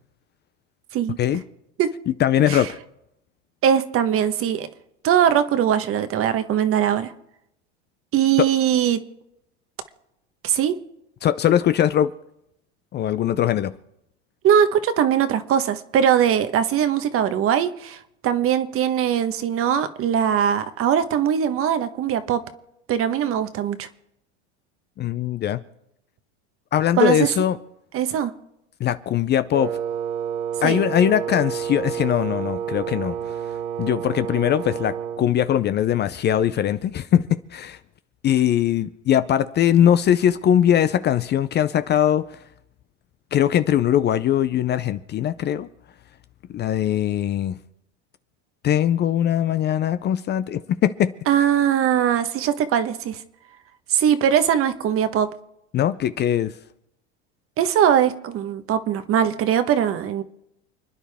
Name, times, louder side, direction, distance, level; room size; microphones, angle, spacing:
voice 1, 2.2-2.8 11.2-12.1 12.9-13.7 25.0-25.6 26.7-27.6 28.8-29.7 30.6-33.3 33.8-37.2 37.5-37.8 38.2-42.3 43.3-45.7 46.5-47.6 48.6-51.1 55.7-56.5, left 10 dB, 30° left, 0.5 m, -21 dB
voice 2, 3.6-4.7 5.0-7.1 8.1-9.1 10.4-10.8 14.4-22.4 22.9-23.9 27.0-27.5 27.9-28.3 30.6-30.8 51.3-53.2 53.9-55.3 57.6-60.2, right 9 dB, 40° right, 1.2 m, -21 dB
Wind instrument woodwind instrument, 29.5-35.3, right 8 dB, 70° right, 1.1 m, -29 dB
29.5 x 10.0 x 3.5 m
hypercardioid pair, 105°, 35 cm